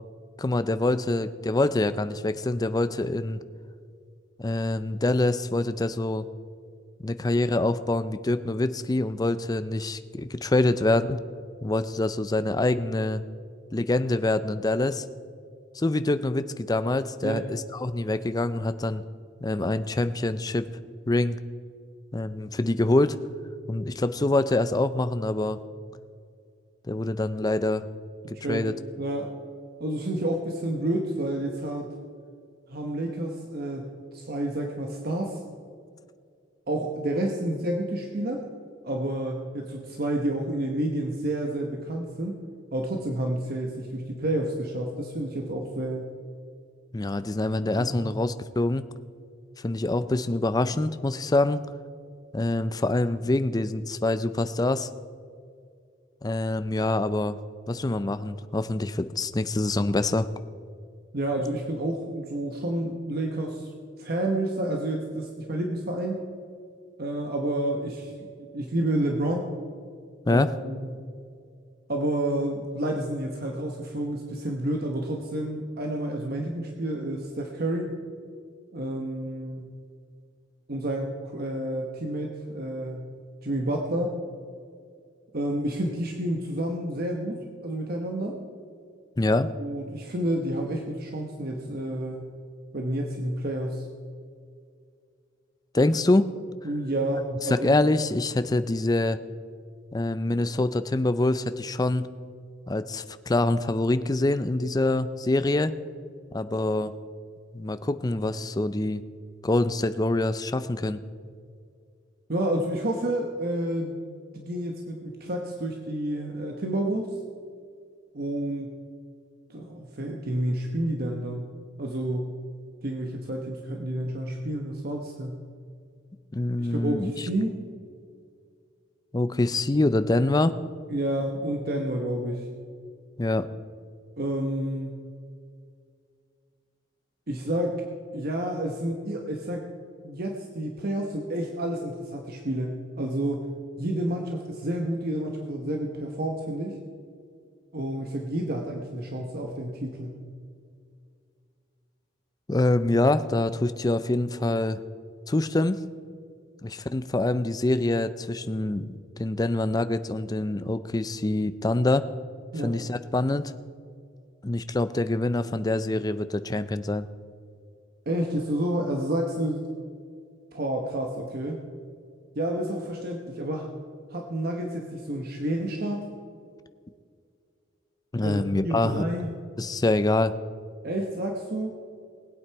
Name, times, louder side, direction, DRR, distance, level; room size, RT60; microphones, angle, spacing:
voice 1, 0.4-3.4 4.4-6.3 7.0-11.2 11.6-13.2 13.7-15.1 15.7-19.0 19.4-20.7 21.1-21.4 22.1-23.2 23.7-25.6 26.9-27.9 28.3-28.7 46.9-48.9 49.6-51.6 52.3-54.9 56.2-57.4 57.7-60.3 70.3-70.5 89.2-89.5 95.7-96.3 97.5-99.2 99.9-102.1 102.7-105.7 106.3-106.9 107.5-109.0 109.4-111.0 126.3-127.3 129.1-130.6 133.2-133.5 152.5-154.8 155.3-155.8 156.6-162.1 162.6-163.5 164.4-167.1 178.1-179.0 179.6-180.3, left 2 dB, 20° left, 12 dB, 0.5 m, -25 dB
voice 2, 28.3-29.3 29.8-31.9 32.7-35.4 36.7-38.4 38.8-42.4 42.7-46.1 47.8-48.2 61.1-63.7 64.0-66.2 67.0-68.1 68.5-69.5 70.3-71.0 71.9-77.9 78.7-79.7 80.7-83.1 83.4-84.2 85.3-88.4 89.6-92.3 92.7-93.9 96.6-97.8 112.3-113.9 114.3-117.2 118.1-118.7 119.5-121.5 121.8-122.3 122.8-125.4 126.6-127.5 130.9-132.5 134.2-135.0 137.3-137.8 138.1-139.6 140.0-143.5 143.8-146.8 147.7-150.2 162.5-162.7 168.1-169.6 170.5-171.6 172.3-173.7 174.1-176.1 178.2-179.3 180.8-181.7, right 1 dB, 50° right, 2 dB, 1.1 m, -30 dB
19.5 x 8.7 x 4.6 m, 2.2 s
head